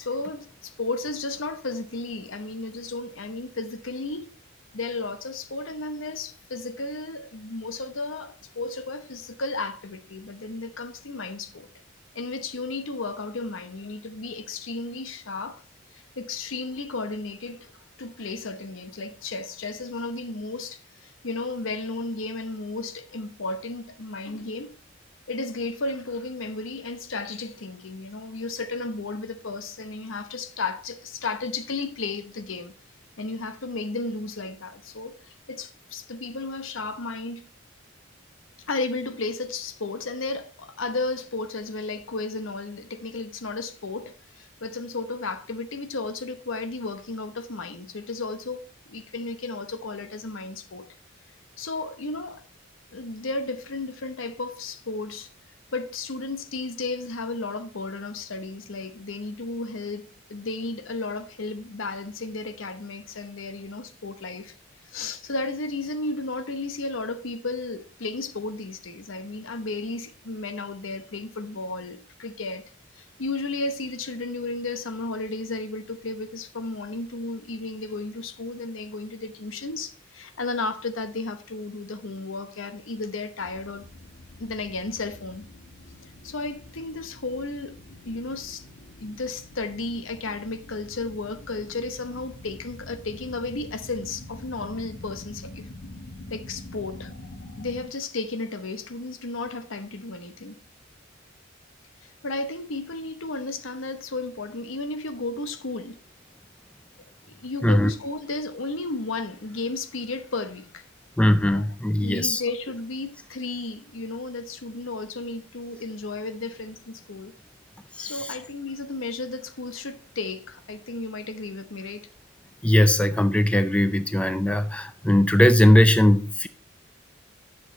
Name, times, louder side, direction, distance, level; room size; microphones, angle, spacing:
voice 1, 0.0-4.3 4.7-11.7 12.1-15.6 15.9-17.7 18.0-24.7 25.3-32.7 33.2-37.5 38.7-50.9 51.6-52.4 52.9-55.3 55.7-64.5 64.9-83.9 84.4-85.5 86.0-88.6 89.0-95.7 96.3-97.1 97.6-100.6 102.0-106.0 107.3-110.9 111.5-111.7 112.0-117.3 118.0-122.1, left 3 dB, 80° left, 0.9 m, -33 dB
sound 1, 83.4-97.9, left 2 dB, 55° left, 1.1 m, -45 dB
voice 2, 107.6-107.9 111.2-112.4 117.9-118.4 122.6-126.5, left 1 dB, 5° left, 0.4 m, -19 dB
10.0 x 6.3 x 4.0 m
head